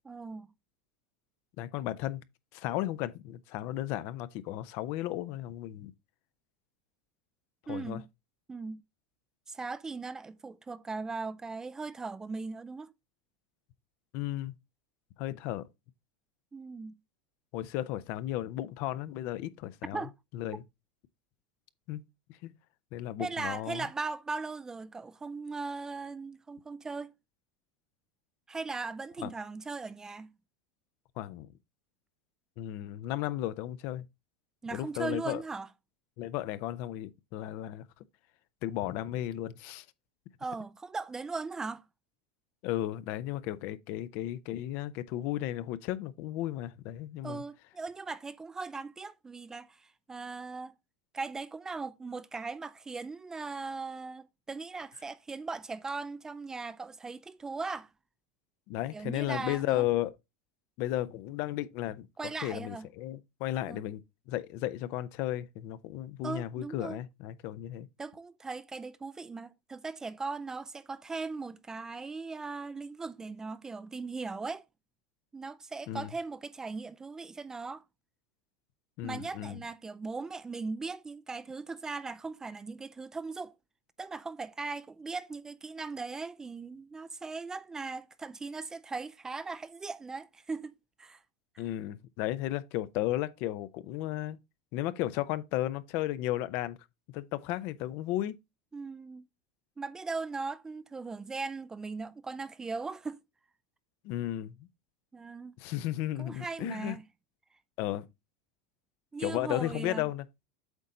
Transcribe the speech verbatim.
Ờ. Đấy, còn bản thân sáo thì không cần, sáo nó đơn giản lắm, nó chỉ có sáu cái lỗ thôi, không mình Ừ. thổi thôi. Ừ. Sáo thì nó lại phụ thuộc cả vào cái hơi thở của mình nữa đúng không? Ừm, hơi thở. Ừ. Hồi xưa thổi sáo nhiều bụng thon lắm, bây giờ ít thổi sáo lười. Nên là Thế bụng là thế nó. là bao bao lâu rồi cậu không ờ, không không chơi? Hay là vẫn thỉnh khoảng thoảng chơi ở nhà? khoảng um, 5 năm rồi tớ không chơi. Là Từ lúc không tớ chơi lấy luôn vợ hả? lấy vợ đẻ con xong thì là là từ bỏ đam mê luôn. Ờ, không động đến luôn hả? Ừ đấy, nhưng mà kiểu cái cái cái cái cái thú vui này là hồi trước nó cũng vui mà đấy, nhưng mà Ừ, nhưng nhưng mà thế cũng hơi đáng tiếc vì là ờ, cái đấy cũng là một một cái mà khiến ờ, tớ nghĩ là sẽ khiến bọn trẻ con trong nhà cậu thấy thích thú à? đấy, Kiểu thế như nên là bây là giờ ờ, bây giờ cũng đang định là quay có thể là lại mình hả? sẽ quay lại để Ờ. mình dạy dạy cho con chơi thì nó cũng vui nhà Ừ, vui đúng cửa rồi. ấy, đấy kiểu như thế. Tớ cũng thấy cái đấy thú vị mà. Thực ra trẻ con nó sẽ có thêm một cái à, lĩnh vực để nó kiểu tìm hiểu ấy. Nó sẽ có Ừ thêm một cái trải nghiệm thú vị cho nó. Mà ừ nhất lại ừ là kiểu bố mẹ mình biết những cái thứ thực ra là không phải là những cái thứ thông dụng. Tức là không phải ai cũng biết những cái kỹ năng đấy ấy, thì nó sẽ rất là thậm chí nó sẽ thấy khá là hãnh diện đấy. ừ đấy, thế là kiểu tớ là kiểu cũng ờ, nếu mà kiểu cho con tớ nó chơi được nhiều loại đàn dân tộc khác thì tớ cũng vui. Ừm. Mà biết đâu nó thừa hưởng gen của mình nó cũng có năng khiếu. Ừ. À, cũng hay mà. Ờ, kiểu như vợ tớ thì không hồi biết à, đâu nữa.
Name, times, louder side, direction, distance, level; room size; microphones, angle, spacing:
voice 1, 0.0-0.5 7.7-8.1 8.5-8.8 9.5-12.9 16.5-17.0 19.9-20.1 23.2-27.1 28.5-30.3 34.6-35.7 40.4-41.8 47.2-50.8 51.1-57.9 58.9-59.9 62.2-62.9 63.7-63.8 66.2-67.0 68.0-74.6 75.3-77.8 79.0-83.5 84.0-91.2 98.7-99.2 99.8-103.2 105.1-105.5 106.2-107.0 109.1-110.1, right 4 dB, 15° right, 0.3 m, -39 dB
voice 2, 1.6-2.2 2.5-5.9 7.7-8.0 14.1-14.5 15.2-15.6 17.5-20.1 20.3-20.6 21.9-22.0 22.4-22.5 22.9-23.9 29.2-29.3 31.2-31.5 32.6-34.0 34.7-35.4 36.2-37.8 38.6-39.8 42.6-47.4 58.7-60.1 60.8-64.0 64.3-67.9 75.9-76.1 79.0-79.6 91.6-94.4 94.7-96.8 97.1-98.3 104.0-104.6 105.6-107.0 107.8-108.0 109.2-110.5, left 14 dB, 55° left, 0.5 m, -34 dB
8.1 x 4.1 x 3.8 m
supercardioid pair, 130°, 4 cm